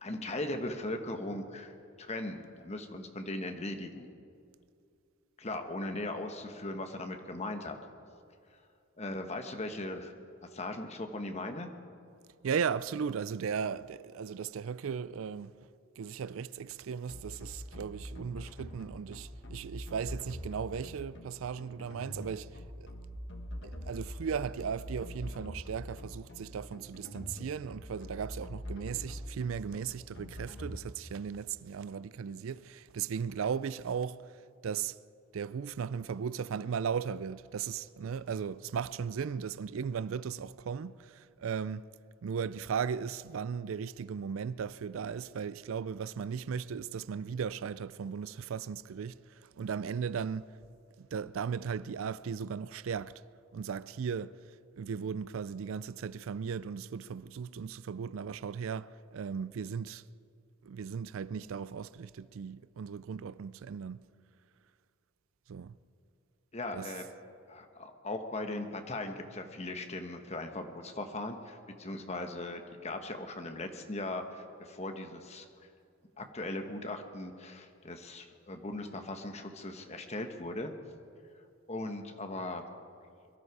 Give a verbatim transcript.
einen Teil der Bevölkerung trennen. Da müssen wir uns von denen entledigen. Klar, ohne näher auszuführen, was er damit gemeint hat. Äh, weißt du, welche Passagen ich so von ihm meine? Ja, ja, absolut. Also, der, der, also dass der Höcke ähm, gesichert rechtsextrem ist, das ist, glaube ich, unbestritten. Und ich, ich, ich weiß jetzt nicht genau, welche Passagen du da meinst, aber ich, also früher hat die AfD auf jeden Fall noch stärker versucht, sich davon zu distanzieren, und quasi da gab es ja auch noch gemäßigt, viel mehr gemäßigtere Kräfte. Das hat sich ja in den letzten Jahren radikalisiert. Deswegen glaube ich auch, dass der Ruf nach einem Verbotsverfahren immer lauter wird. Das ist, ne, also es macht schon Sinn, das, und irgendwann wird es auch kommen. Ähm, nur die Frage ist, wann der richtige Moment dafür da ist, weil ich glaube, was man nicht möchte, ist, dass man wieder scheitert vom Bundesverfassungsgericht und am Ende dann da, damit halt die AfD sogar noch stärkt und sagt, hier, wir wurden quasi die ganze Zeit diffamiert und es wird versucht, uns zu verboten, aber schaut her, ähm, wir sind, wir sind halt nicht darauf ausgerichtet, die, unsere Grundordnung zu ändern. So. Ja, das, äh, auch bei den Parteien gibt es ja viele Stimmen für ein Verbotsverfahren, beziehungsweise die gab es ja auch schon im letzten Jahr, bevor dieses aktuelle Gutachten des Bundesverfassungsschutzes erstellt wurde. Und aber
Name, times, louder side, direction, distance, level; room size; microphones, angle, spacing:
voice 1, 0.0-1.7 2.0-4.1 5.4-7.8 9.0-10.1 10.5-11.7 66.5-67.0 67.5-75.4 76.2-80.7 81.7-82.6, left 2 dB, 30° left, 1.2 m, -38 dB
voice 2, 12.4-15.6 16.0-22.9 23.6-34.3 34.6-35.0 35.3-41.9 42.2-50.4 51.0-53.2 53.5-54.4 54.7-60.0 60.6-64.0 65.5-65.8 66.7-66.9, right 6 dB, 80° right, 0.4 m, -37 dB
sound 1, 17.1-30.8, equal, 55° left, 1.6 m, -44 dB
22.5 x 12.5 x 4.8 m
head